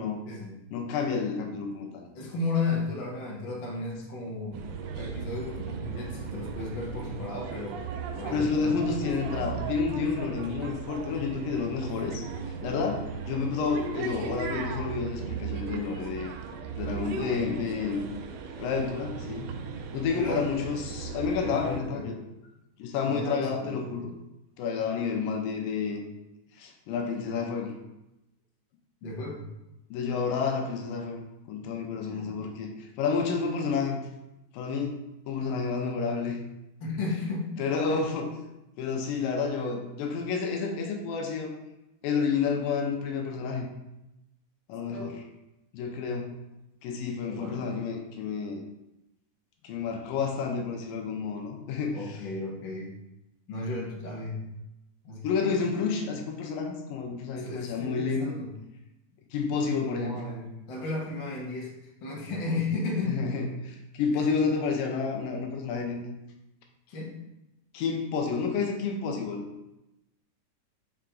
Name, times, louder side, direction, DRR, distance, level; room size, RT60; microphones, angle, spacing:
voice 1, 0.7-2.1 8.3-12.2 12.6-16.3 16.8-18.1 18.6-19.5 19.9-22.2 22.8-24.1 24.6-26.0 26.6-27.7 29.9-31.2 31.5-34.1 34.5-35.0 35.3-36.4 37.6-38.3 38.8-41.6 42.0-43.7 44.7-45.1 45.7-46.3 46.8-48.6 49.6-52.0 55.2-58.3 59.3-60.4 63.1-66.1 67.7-69.5, left 5 dB, 80° left, 3 dB, 2.4 m, -30 dB
voice 2, 2.1-4.7 4.9-7.8 8.1-9.6 11.8-12.0 17.2-17.4 20.1-20.6 21.4-22.1 23.0-23.9 29.0-29.5 31.9-32.3 36.8-37.5 37.9-38.1 44.9-45.2 47.3-47.6 51.9-52.9 53.5-54.5 55.0-55.6 57.3-58.6 59.7-61.7 62.0-63.2 64.1-64.2 66.9-67.2, left 3 dB, 55° left, -3 dB, 1.4 m, -34 dB
sound 1, 4.5-21.8, right 6 dB, 75° right, 2.0 m, -37 dB
5.8 x 4.4 x 3.8 m, 0.92 s
omnidirectional pair, 4.0 m